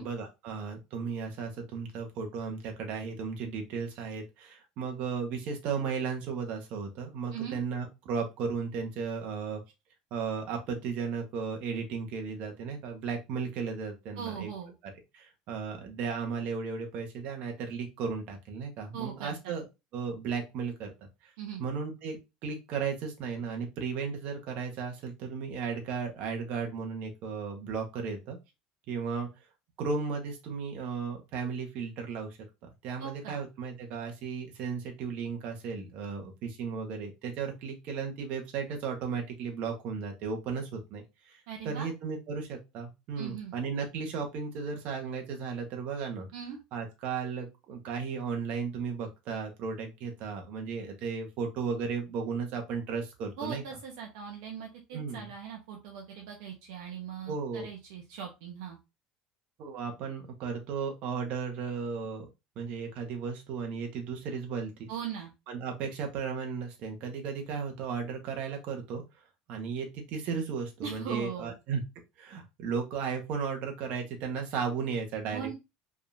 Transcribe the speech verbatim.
बघा अ, तुम्ही असं-असं तुमचा फोटो आमच्याकडे आहे, तुमचे डिटेल्स आहेत. मग अ, विशेषतः महिलांसोबत असं होतं. मग हं, त्यांना क्रॉप करून त्यांचं अ, अ, आपत्तीजनक अ, एडिटिंग केली जाते नाही का, ब्लॅकमेल केलं जातं हो, त्यांना एक हो. प्रकारे. अ, द्या आम्हाला एवढे-एवढे पैसे द्या, नाहीतर लीक करून टाकेल नाही का. हो, मग करतात. असं अ, ब्लॅकमेल करतात. हं, हं. म्हणून ते क्लिक करायचंच नाही ना आणि प्रिव्हेंट जर करायचं असेल, तर तुम्ही ॲडगार्ड ॲडगार्ड म्हणून एक ब्लॉकर येतं किंवा Chromeमध्येच तुम्ही अ, फॅमिली फिल्टर लावू शकता. हो त्यामध्ये काय का? होतं माहिती आहे का, अशी सेन्सिटिव्ह लिंक असेल अ, फिशिंग वगैरे, त्याच्यावर क्लिक केल्यानं ती वेबसाईटच ऑटोमॅटिकली ब्लॉक होऊन जाते, ओपनच होत नाही. अरे तर वाह! हे तुम्ही करू शकता. हं, हं. हं. आणि नकली शॉपिंगचं जर सांगायचं झालं तर बघा ना, हं. आजकाल क- काही ऑनलाईन तुम्ही बघता, प्रॉडक्ट घेता, म्हणजे ते फोटो वगैरे बघूनच आपण ट्रस्ट करतो हो, नाही का? तसंच आता ऑनलाईनमध्ये तेच हं. चालू आहे ना, फोटो वगैरे बघायचे आणि मग हो. करायची शॉपिंग. हां. हो, आपण करतो ऑर्डर अ, म्हणजे एखादी वस्तू आणि येते दुसरीच भलती. हो ना. पण अपेक्षाप्रमाणे नसते. कधी-कधी काय होतं ऑर्डर करायला करतो आणि येते तिसरीच वस्तू म्हणजे हो. असं लोकं iPhone ऑर्डर करायचे त्यांना साबून यायचा हो, डायरेक्ट.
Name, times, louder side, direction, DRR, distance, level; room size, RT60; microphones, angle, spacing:
voice 1, 0.0-9.6 10.1-14.5 15.1-19.7 19.9-21.3 21.6-28.4 28.9-29.3 29.8-32.4 32.8-46.3 46.7-53.6 54.9-55.3 57.3-57.7 59.6-62.3 62.5-64.9 65.5-69.0 69.5-71.8 72.2-75.5, right 5 dB, 60° right, 2 dB, 1.6 m, -35 dB
voice 2, 14.2-14.7 18.9-19.5 21.4-21.6 33.0-33.4 41.5-41.9 43.2-43.6 46.3-46.6 53.4-58.8 64.9-65.3 70.8-71.5 75.3-75.5, right 7 dB, 80° right, 1 dB, 1.2 m, -40 dB
4.8 x 3.8 x 2.8 m, 0.25 s
supercardioid pair, 90°, 3 cm